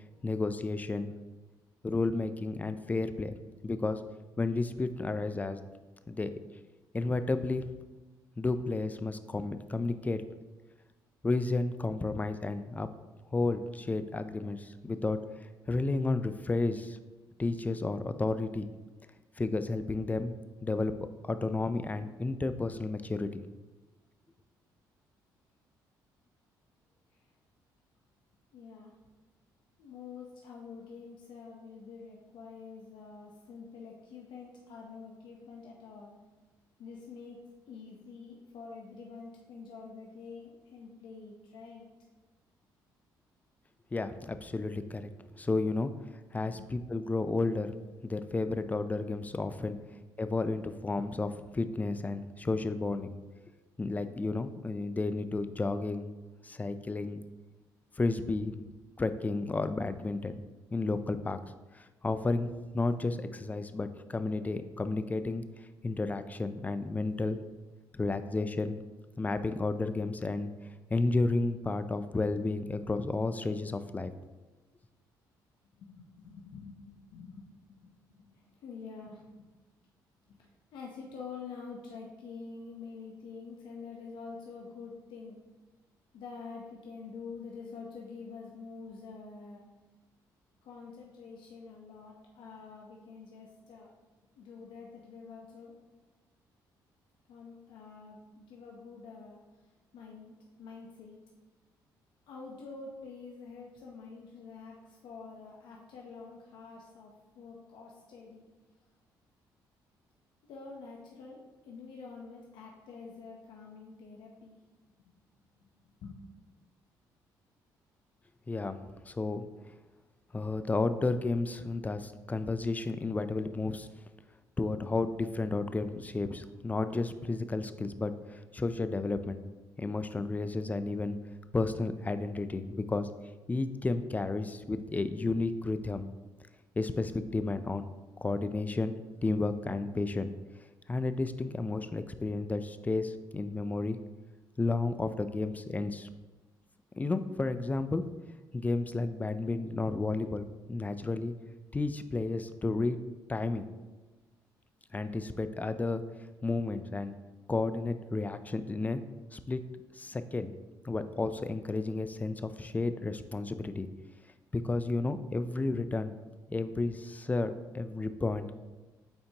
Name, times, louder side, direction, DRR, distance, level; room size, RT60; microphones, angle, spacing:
voice 1, 0.2-1.1 1.8-3.3 3.6-4.0 4.4-5.6 6.1-6.4 6.9-7.7 8.4-10.2 11.2-12.9 13.3-15.2 15.7-17.0 17.4-18.7 19.4-20.3 20.6-20.9 21.2-23.4 43.9-45.9 46.3-47.7 48.0-49.8 50.2-53.2 53.8-56.1 56.4-57.2 58.0-58.6 59.0-60.4 60.7-61.4 61.7-62.5 62.7-65.4 65.8-67.4 67.9-68.8 69.2-70.5 70.9-74.1 118.5-118.8 119.1-119.4 120.3-123.9 124.6-129.5 129.8-131.2 131.5-133.1 133.5-136.1 136.8-137.9 138.2-140.3 140.9-144.0 144.6-146.1 147.0-148.0 148.5-151.3 151.7-153.0 153.3-153.7 154.9-156.0 156.4-157.1 157.5-159.0 159.3-159.6 159.9-160.5 160.8-163.9 164.5-166.1 166.5-168.6, left 3 dB, 20° left, 11 dB, 0.4 m, -32 dB
voice 2, 28.5-29.0 29.8-36.1 36.8-41.9 46.3-46.7 75.7-79.5 80.3-85.4 86.1-89.7 90.6-93.9 94.4-95.8 97.3-101.2 102.3-108.5 110.4-114.6 115.1-115.2 115.6-116.3, left 4 dB, 75° left, -1 dB, 0.8 m, -47 dB
8.7 x 4.3 x 2.8 m, 1.2 s
cardioid pair, 80°, 8 cm